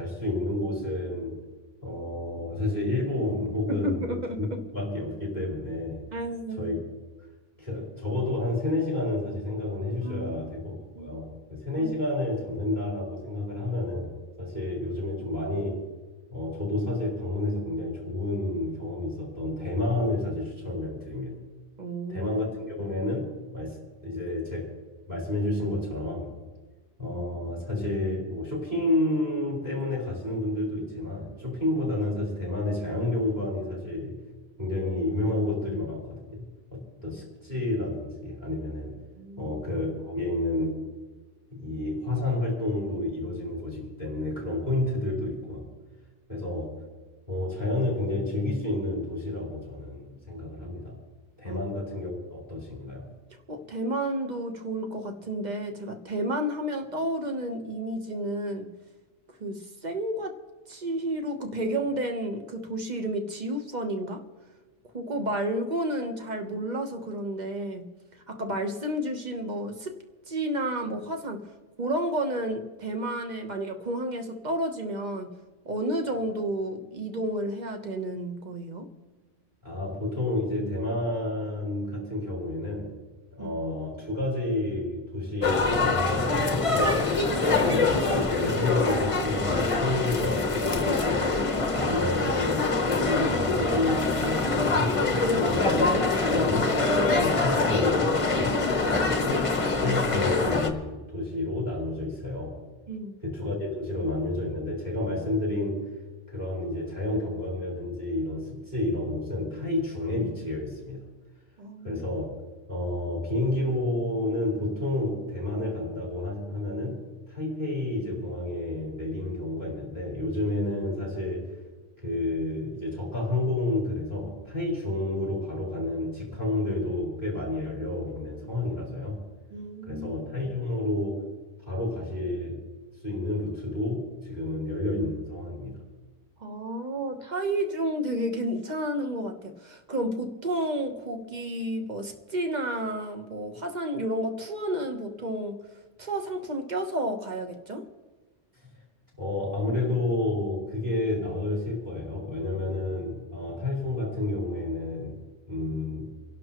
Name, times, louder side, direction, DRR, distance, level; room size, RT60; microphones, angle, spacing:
voice 1, 0.0-1.4 1.8-4.5 4.7-6.0 6.6-6.7 7.6-15.8 16.3-21.4 22.1-23.8 24.0-24.7 25.1-26.3 27.0-34.2 34.6-36.4 37.0-39.0 39.4-40.8 41.5-45.7 46.3-46.7 47.3-51.0 51.4-53.1 79.6-82.9 83.3-87.2 87.5-91.4 91.8-95.0 95.3-96.8 97.1-102.6 103.2-105.8 106.3-111.0 111.8-112.3 112.7-117.0 117.3-121.5 122.0-129.2 129.9-131.2 131.7-132.6 133.0-135.8 149.2-155.2 155.5-156.1, left 2 dB, 15° right, -4 dB, 4.9 m, -30 dB
voice 2, 3.7-4.6 6.1-6.8 10.0-10.4 10.9-11.1 11.8-11.9 21.8-22.3 39.2-39.6 51.4-51.6 53.5-58.7 59.4-60.3 60.7-64.2 64.9-67.9 68.3-69.9 70.3-71.5 71.8-75.3 75.6-78.9 83.4-83.5 87.5-87.7 95.2-95.4 102.9-103.2 111.6-112.0 129.5-130.5 136.4-145.6 146.0-147.8, right 1 dB, 40° right, 5 dB, 1.2 m, -31 dB
sound 1, 85.4-100.7, left 3 dB, 30° left, 1.0 m, -25 dB
29.5 x 11.5 x 3.0 m, 1.3 s
omnidirectional pair, 1.3 m